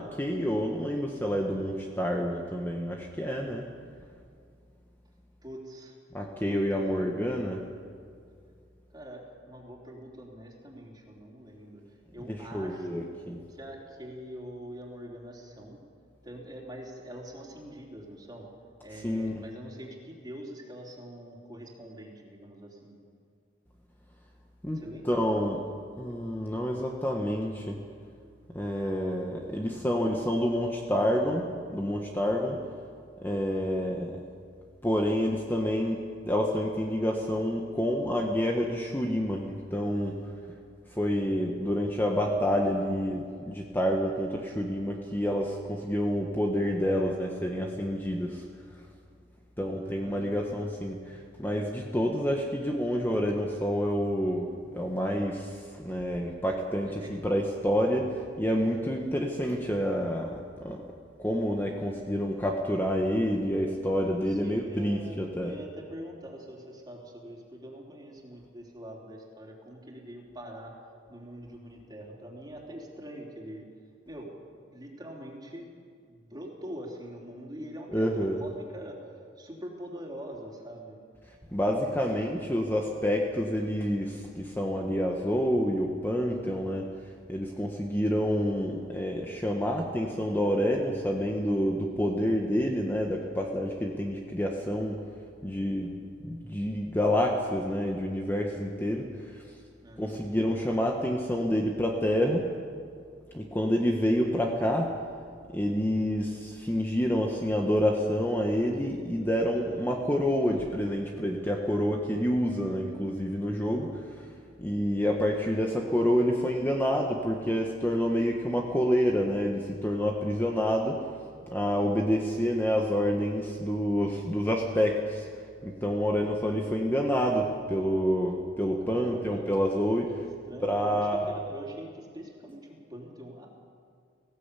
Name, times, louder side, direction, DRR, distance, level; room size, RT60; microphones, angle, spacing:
voice 1, 0.0-3.7 6.1-7.6 12.3-13.4 19.0-19.3 24.6-25.6 26.0-27.8 28.5-32.6 33.2-34.2 34.8-40.2 40.9-48.4 49.6-54.5 54.7-60.8 61.2-65.5 77.9-78.4 81.5-86.9 87.3-95.0 95.4-95.9 96.2-99.4 100.0-102.4 103.3-104.9 105.5-114.0 114.6-121.0 121.5-125.3 125.6-130.2 130.6-131.3, equal, 10° left, 0 dB, 1.4 m, -28 dB
voice 2, 5.4-5.9 6.4-7.5 8.9-11.8 12.1-13.1 13.5-15.8 16.2-18.5 18.8-22.9 24.8-25.2 49.8-50.7 56.8-57.1 64.1-70.7 71.1-73.7 74.1-74.3 74.6-75.7 76.0-79.0 79.4-81.0 99.8-100.2 128.8-129.5 130.5-133.5, equal, 25° right, -1 dB, 3.6 m, -44 dB
18.5 x 16.5 x 8.4 m, 2.2 s
head